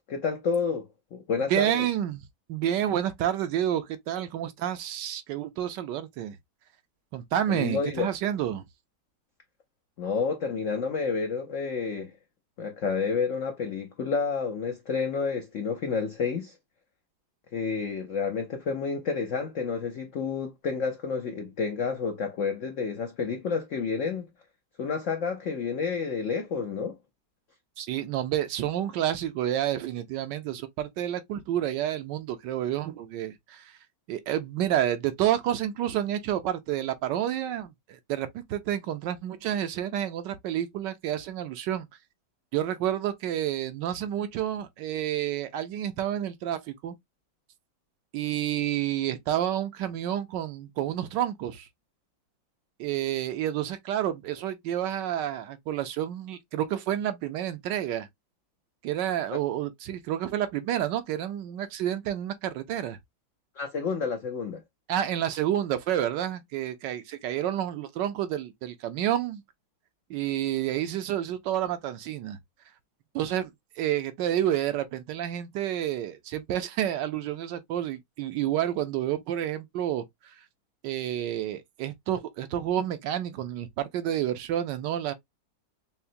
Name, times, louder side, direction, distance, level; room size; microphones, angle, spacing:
voice 1, 0.1-1.9 7.5-8.1 10.0-12.1 12.6-16.6 17.5-24.3 24.8-27.0 59.3-59.4 63.6-64.6, left 5 dB, 75° left, 0.7 m, -30 dB
voice 2, 1.5-2.2 2.5-6.4 7.1-8.6 27.8-33.7 34.1-41.9 42.5-46.9 48.1-51.7 52.8-58.1 58.8-63.0 64.9-69.4 70.1-72.4 73.1-80.3 80.8-85.1, right 11 dB, 75° right, 1.2 m, -29 dB
5.7 x 2.1 x 2.5 m
omnidirectional pair, 2.1 m